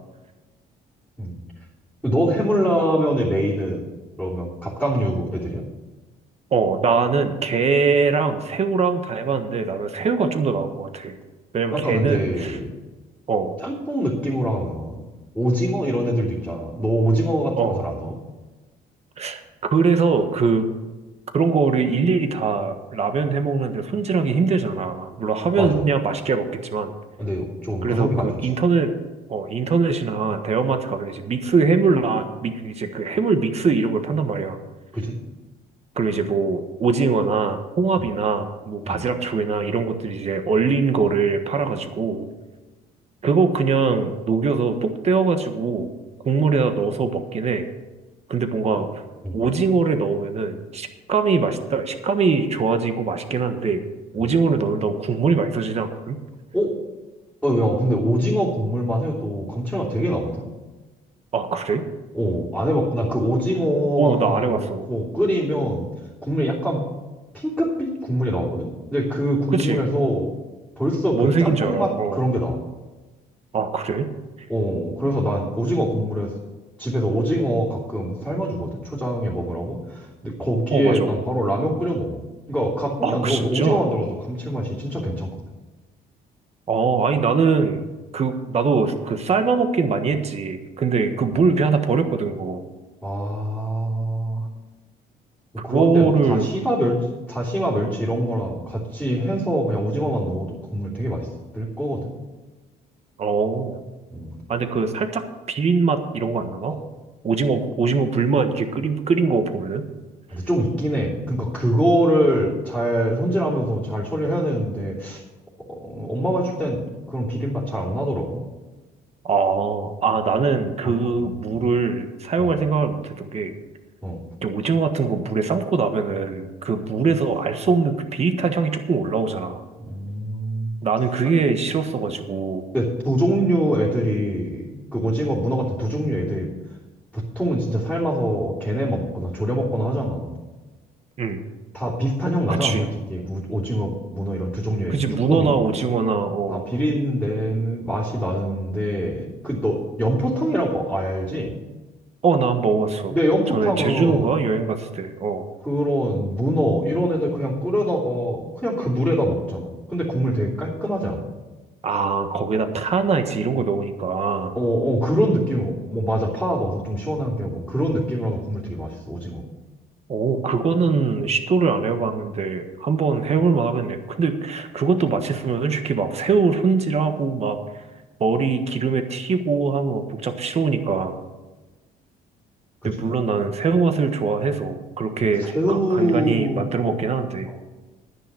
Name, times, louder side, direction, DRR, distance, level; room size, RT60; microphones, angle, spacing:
voice 1, 2.0-3.9 4.2-5.6 11.7-12.7 13.6-15.0 15.3-18.1 25.6-25.8 27.2-28.5 34.9-35.2 38.0-38.1 38.8-39.0 49.2-49.4 54.2-54.3 56.5-56.8 57.4-60.5 62.1-65.9 66.2-66.8 67.3-70.3 70.8-72.6 74.5-76.3 76.8-82.2 82.5-85.3 91.3-91.4 93.0-94.5 95.6-101.3 101.5-102.1 104.1-104.4 110.3-115.2 115.7-118.4 120.5-121.6 122.4-122.6 124.0-124.2 129.8-130.7 132.7-136.5 137.1-140.3 141.7-145.6 146.5-151.5 153.1-154.3 155.6-161.3 164.5-169.4 182.8-183.0 185.4-186.9 187.5-187.6, equal, 5° right, -9 dB, 3.1 m, -24 dB
voice 2, 6.5-11.1 11.5-12.6 13.3-13.5 17.6-17.8 19.2-19.4 19.7-20.7 21.3-26.9 27.8-28.9 29.3-34.6 36.0-42.3 43.2-45.9 46.2-47.6 48.3-48.9 49.3-53.8 54.1-56.2 61.3-61.9 64.0-64.9 69.5-69.8 71.1-72.2 73.5-74.1 80.7-81.1 83.0-83.9 86.7-87.8 88.1-92.6 95.7-96.4 103.2-103.8 104.5-105.2 105.5-106.8 107.2-109.9 119.2-123.5 124.4-129.6 130.8-132.6 141.2-141.4 142.5-142.9 144.9-146.6 152.2-153.2 153.5-155.5 161.8-164.5 170.1-177.6 178.2-181.2 182.8-187.5, right 5 dB, 40° right, 8 dB, 1.4 m, -22 dB
10.0 x 10.0 x 6.2 m, 1.2 s
cardioid pair, 110°, 17 cm